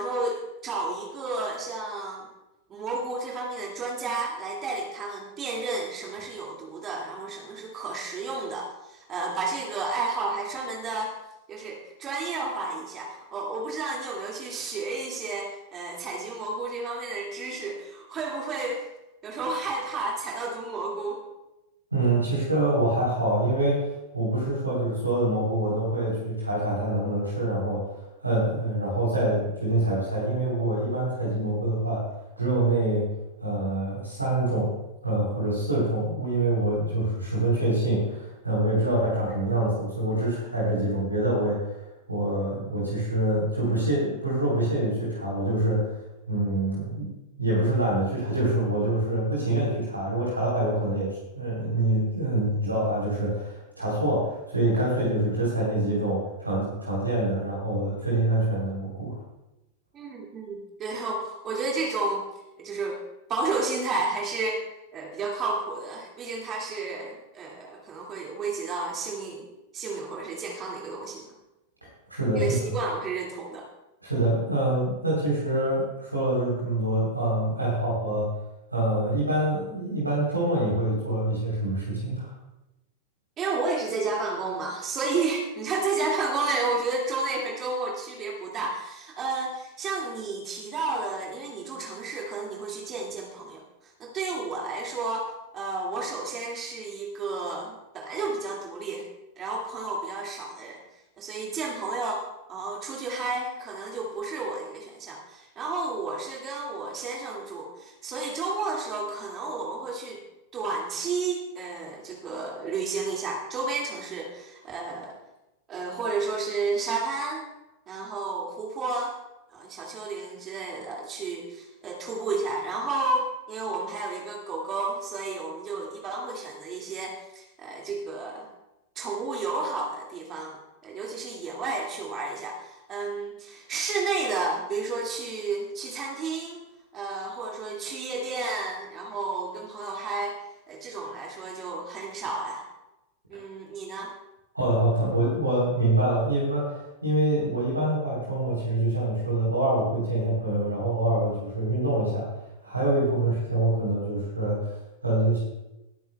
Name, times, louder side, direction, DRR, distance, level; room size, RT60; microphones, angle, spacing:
voice 1, 0.0-2.3 2.7-11.2 11.5-18.9 19.2-21.2 59.9-62.2 62.6-63.0 63.3-64.6 64.9-69.5 69.7-71.3 72.3-73.7 83.4-93.6 94.0-99.1 99.4-100.8 101.2-110.2 110.5-115.2 115.7-117.4 117.9-119.1 119.5-128.5 129.0-130.6 130.8-136.6 136.9-140.4 140.7-142.6 143.3-144.1, right 3 dB, 25° right, -2 dB, 2.2 m, -32 dB
voice 2, 21.9-32.0 32.4-33.1 33.4-34.7 35.0-47.1 47.4-51.1 51.3-59.2 72.1-72.7 74.0-78.3 78.7-82.3 144.5-152.2 152.6-155.4, right 1 dB, 80° right, -4 dB, 3.6 m, -26 dB
23.0 x 9.2 x 2.3 m, 0.95 s
figure-of-eight pair, 90°, 0 cm